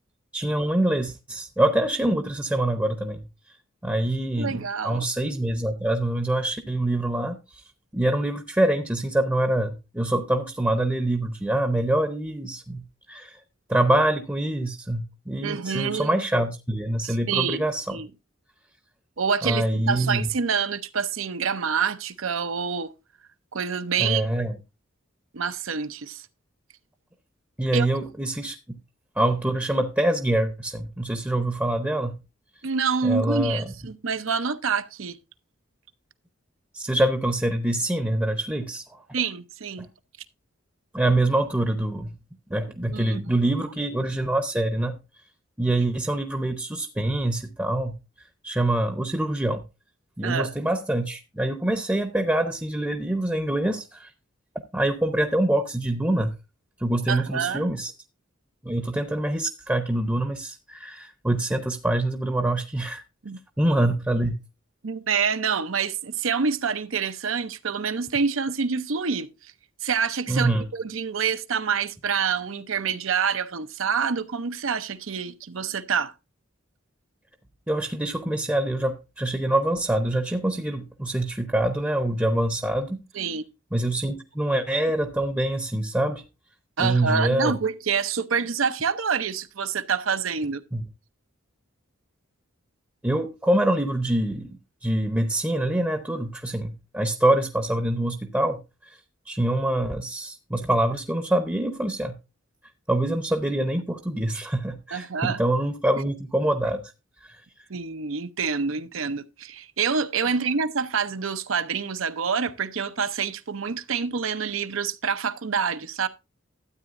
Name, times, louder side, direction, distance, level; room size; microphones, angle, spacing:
voice 1, 0.3-3.2 3.8-7.6 7.9-13.4 13.7-18.0 19.4-20.3 24.0-24.6 27.6-28.8 29.2-32.1 33.0-33.6 36.7-39.0 39.8-39.9 40.9-42.1 42.5-44.9 45.6-47.9 48.4-49.6 50.2-54.1 54.7-56.3 56.8-57.9 58.6-63.0 63.6-64.4 70.3-70.7 77.7-83.3 83.7-86.2 86.8-87.6 90.7-90.8 93.0-98.6 98.9-99.0 99.3-102.1 102.9-106.8 107.3-107.4, right 1 dB, 10° right, 0.7 m, -25 dB
voice 2, 4.4-5.1 15.4-16.2 17.0-17.6 17.9-18.1 19.2-22.9 23.5-24.2 25.3-26.2 27.7-27.9 32.6-35.2 39.1-39.9 42.9-43.2 50.2-50.5 57.1-57.6 63.2-63.4 64.8-69.3 69.8-76.1 83.1-83.4 86.8-90.6 104.9-105.4 107.7-116.1, right 6 dB, 80° right, 0.7 m, -27 dB
12.5 x 8.8 x 2.5 m
head